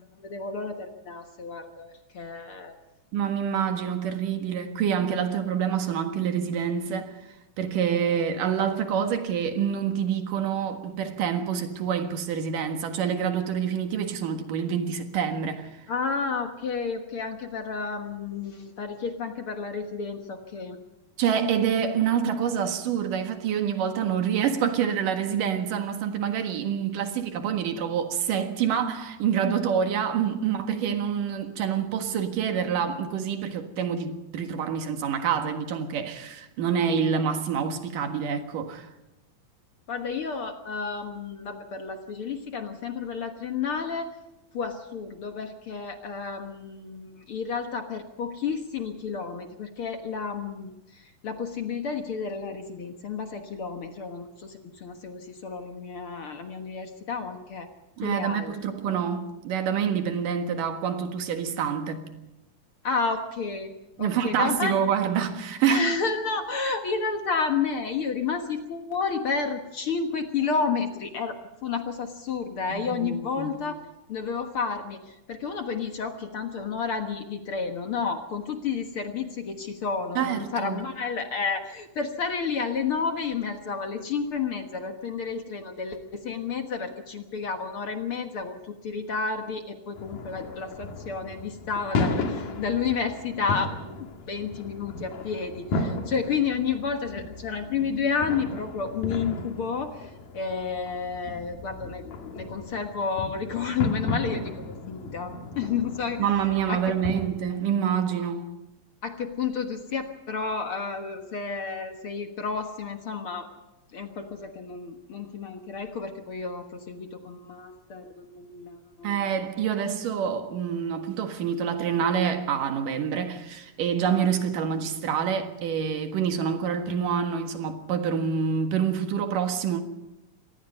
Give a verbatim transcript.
non vedevo l'ora terminasse, guarda, perché Ma mi immagino, terribile. Qui anche l'altro problema sono anche le residenze, perché l'altra cosa è che non ti dicono per tempo se tu hai il posto di residenza, cioè le graduatorie definitive ci sono tipo il venti settembre. ah, ok, ok, anche per um, la richiesta anche per la residenza, ok. Cioè, ed è un'altra cosa assurda, infatti io ogni volta non riesco a chiedere la residenza, nonostante magari in classifica poi mi ritrovo settima in graduatoria, m- ma perché non, cioè, non posso richiederla così perché temo di ritrovarmi senza una casa e diciamo che non è il massimo auspicabile, ecco. Guarda, io, ehm, vabbè, per la specialistica, no, sempre per la triennale, fu assurdo perché ehm, in realtà per pochissimi chilometri, perché la, la possibilità di chiedere la residenza in base ai chilometri, ora non so se funzionasse così solo la mia, la mia università o anche sulle Eh, da me altre. purtroppo no, Eh, da me è indipendente da quanto tu sia distante. Ah, ok, È ok, no, fantastico, infatti, guarda. no, in realtà a me, io rimasi fuori per cinque chilometri, Era- fu una cosa assurda, e io ogni volta dovevo farmi, perché uno poi dice, ok, tanto è un'ora di, di treno, no, con tutti i servizi che ci sono, non Certo. sarà mai, eh, per stare lì alle nove io mi alzavo alle cinque e mezza per prendere il treno delle sei e mezza perché ci impiegavo un'ora e mezza con tutti i ritardi e poi comunque la, la stazione distava dal- dall'università venti minuti a piedi. Cioè, quindi ogni volta c'è- c'erano i primi due anni proprio un incubo. E, guarda, ne, ne conservo un ricordo, meno male io dico che è finita. Non so Mamma mia, ma a che, veramente, mi immagino. a che punto tu sia, però eh, se sei prossima, insomma, è un qualcosa che non, non ti mancherà. Ecco perché poi io ho proseguito con un master, non ho Milano. Eh, io adesso mh, appunto ho finito la triennale a novembre e già mi ero iscritta alla magistrale e quindi sono ancora al primo anno, insomma, poi per un, per un futuro prossimo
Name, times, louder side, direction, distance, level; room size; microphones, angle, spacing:
voice 1, 0.2-2.8 15.9-20.8 39.9-44.2 44.5-57.7 58.0-58.6 62.8-63.7 64.0-64.8 65.7-73.8 74.1-104.5 104.9-106.8 109.0-113.5 113.9-119.5, left 5 dB, 50° left, 1.9 m, -31 dB
voice 2, 3.1-7.1 7.6-15.7 21.2-38.9 58.0-62.1 64.0-65.9 72.7-73.5 80.2-80.8 106.2-108.5 119.0-129.8, right 7 dB, 85° right, 3.3 m, -27 dB
sound 1, 90.0-107.3, left 2 dB, 85° left, 3.6 m, -35 dB
25.5 x 19.0 x 5.5 m
omnidirectional pair, 3.7 m